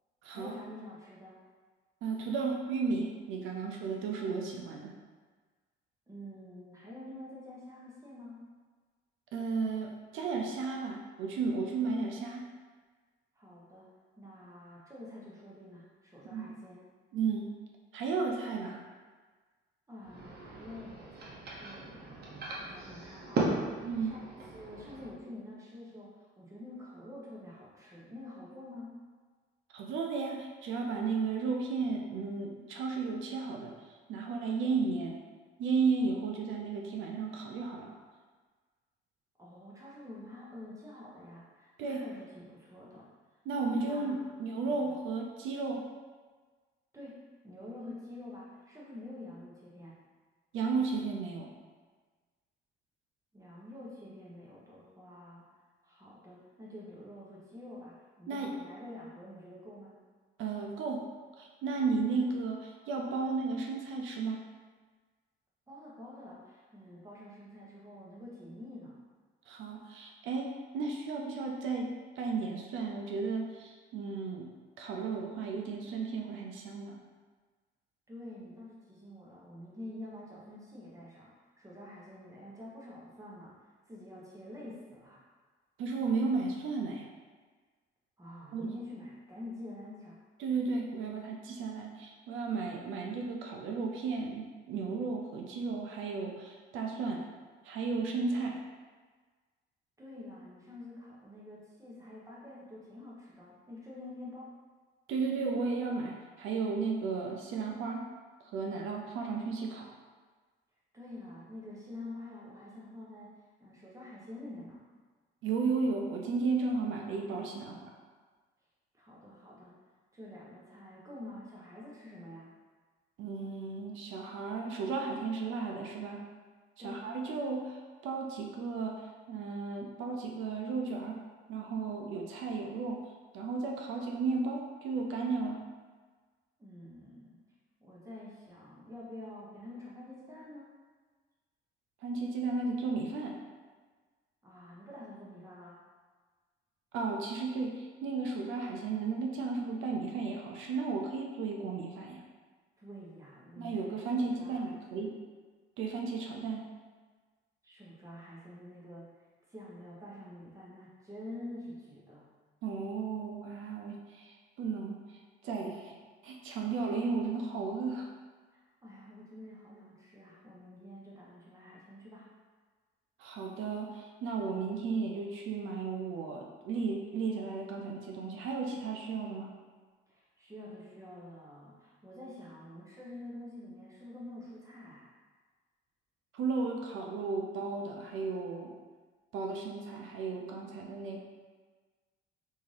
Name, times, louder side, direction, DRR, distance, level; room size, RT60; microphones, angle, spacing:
voice 1, 0.3-1.4 6.1-8.5 13.3-13.9 14.2-16.8 19.9-29.0 39.4-43.1 43.8-44.9 46.9-50.0 53.3-55.5 55.8-59.9 65.7-69.0 78.1-83.6 83.9-85.2 88.2-90.2 100.0-104.6 110.9-114.8 118.9-119.8 120.1-122.5 126.8-127.1 136.6-137.4 137.8-140.7 144.4-145.8 152.8-155.0 157.6-162.3 168.5-172.3 180.1-185.1, left 1 dB, 15° right, -5 dB, 1.0 m, -48 dB
voice 2, 2.0-4.9 9.3-12.5 16.3-16.5 17.1-17.5 17.9-18.8 23.8-24.2 29.7-33.7 34.1-35.2 35.6-37.9 41.8-42.0 43.5-45.9 50.5-51.5 58.3-58.5 60.4-61.0 61.4-64.4 69.5-74.5 74.8-77.0 85.8-87.1 88.5-88.7 90.4-97.2 97.6-98.6 105.1-108.1 108.5-109.9 115.4-117.9 123.2-126.2 126.8-131.2 131.5-133.0 133.3-135.6 142.0-143.4 146.9-152.2 153.6-155.2 155.8-156.7 162.6-166.0 166.2-168.1 173.2-179.5 186.3-188.7 189.3-191.2, right 4 dB, 85° right, 1 dB, 0.5 m, -34 dB
botella sobre la mesa, 20.0-25.1, right 2 dB, 55° right, 0.8 m, -37 dB
3.4 x 2.6 x 3.2 m, 1.4 s
cardioid pair, 90°, 20 cm